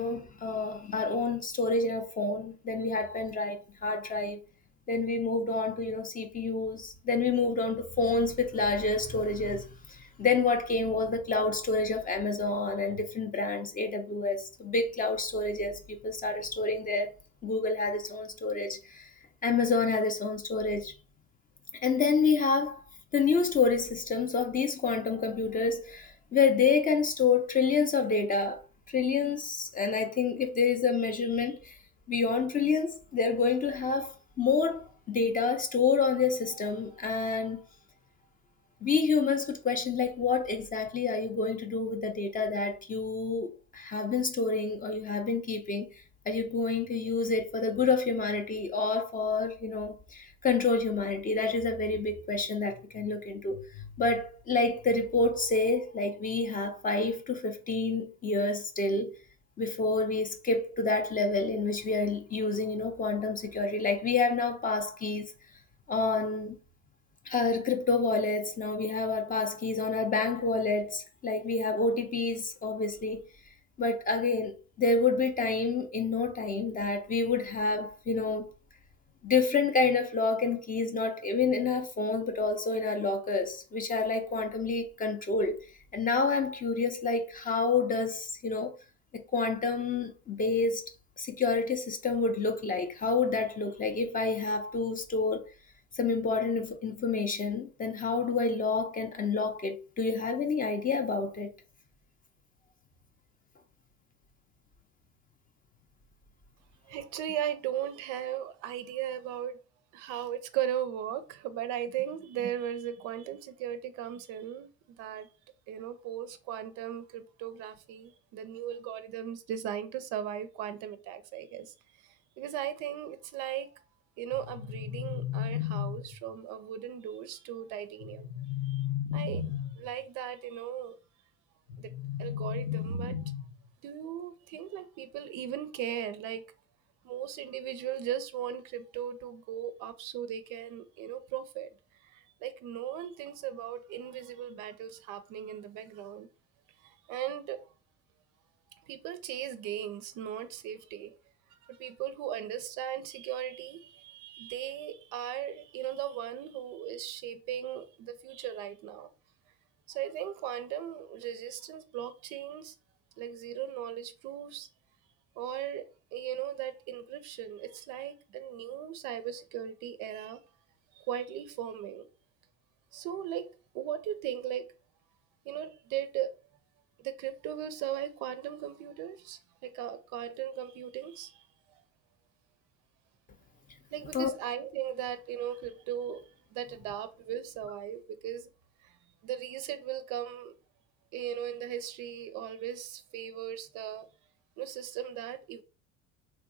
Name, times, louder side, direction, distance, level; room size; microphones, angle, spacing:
voice 1, 0.0-4.4 4.9-17.1 17.4-19.1 19.4-20.9 21.8-22.8 23.1-28.6 28.9-31.7 32.1-37.6 38.8-45.9 46.3-59.2 59.6-65.3 65.9-66.6 67.3-73.2 73.8-78.5 79.2-85.6 85.9-88.7 89.3-90.8 91.2-95.4 95.9-101.5 184.1-184.3, left 4 dB, 20° left, 0.5 m, -28 dB
voice 2, 106.8-109.6 109.9-115.3 115.7-123.8 124.2-128.3 128.6-128.9 129.1-129.4 129.8-131.0 131.8-131.9 132.2-133.3 133.8-136.4 137.0-141.7 142.0-146.3 146.8-147.7 148.7-151.2 151.5-159.1 159.9-162.7 163.2-164.7 165.4-170.4 170.9-172.1 172.9-173.5 173.7-174.7 175.4-176.3 177.0-181.4 181.7-181.8 183.9-188.5 188.8-189.0 189.2-190.5 191.1-194.1 194.6-195.6, right 10 dB, 50° right, 0.5 m, -37 dB
sound 1, 124.3-126.3 128.0-129.9 131.7-133.7, left 9 dB, 60° left, 0.8 m, -34 dB
3.4 x 2.6 x 2.5 m
figure-of-eight pair, 65°, 42 cm